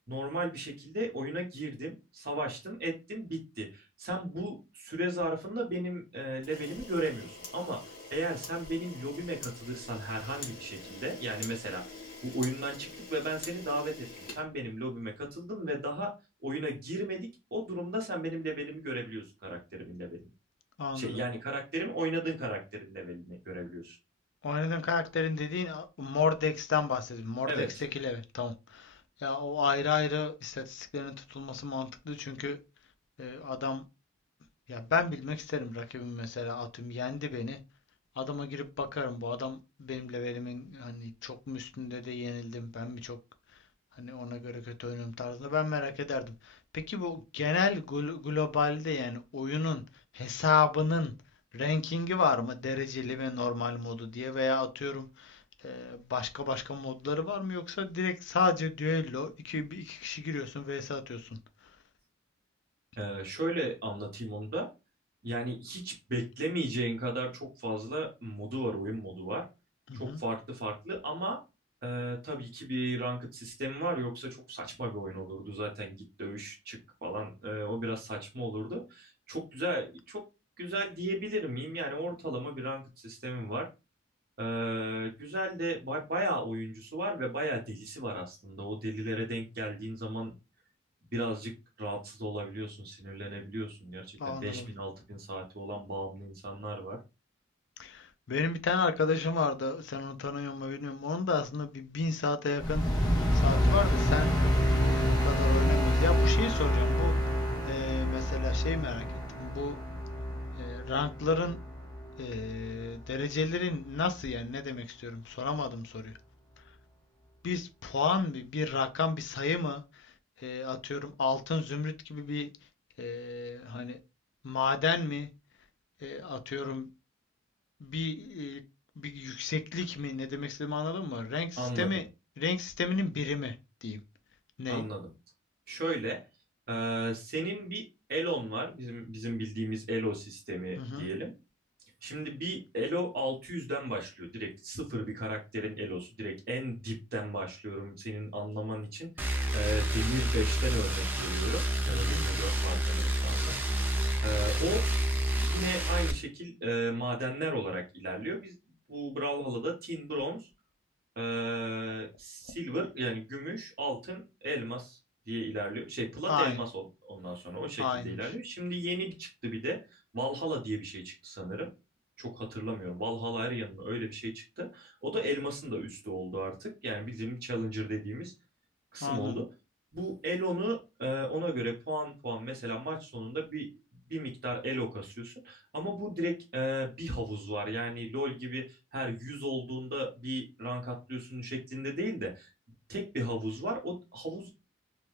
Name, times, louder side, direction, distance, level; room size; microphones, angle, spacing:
voice 1, 0.1-11.9 12.2-16.1 16.4-20.3 20.9-24.0 27.5-27.7 63.0-64.7 65.2-69.4 69.9-71.4 71.8-80.2 80.6-83.7 84.4-90.3 91.1-91.5 91.8-97.0 131.6-132.0 134.7-135.1 135.7-136.2 136.7-137.8 138.1-141.3 142.0-153.5 154.2-154.8 155.3-158.5 158.9-160.5 161.2-165.0 165.3-171.7 172.2-178.3 178.9-179.4 179.9-183.7 184.1-192.5 192.9-194.5, right 1 dB, 50° right, 1.1 m, -35 dB
Camera, 6.4-15.1, left 3 dB, 50° left, 1.1 m, -45 dB
voice 2, 20.8-21.2 24.4-32.6 33.2-33.8 34.7-37.6 38.2-43.2 44.0-49.8 50.1-51.1 51.5-61.4 69.9-70.2 94.2-94.7 97.8-104.3 105.1-107.4 107.7-109.0 109.4-109.8 110.6-111.6 112.2-116.1 117.4-120.1 120.4-122.5 123.0-124.0 124.4-125.3 126.0-126.9 127.8-128.6 129.0-132.1 132.4-133.6 133.8-134.0 134.6-134.9 140.8-141.1 151.9-152.2 166.3-166.6 167.8-168.3 179.0-179.4, left 4 dB, 65° left, 0.4 m, -32 dB
sound 1, 102.6-113.1, equal, 20° left, 0.9 m, -28 dB
sound 2, 149.2-156.1, right 1 dB, 10° right, 0.4 m, -29 dB
2.8 x 2.2 x 3.1 m
head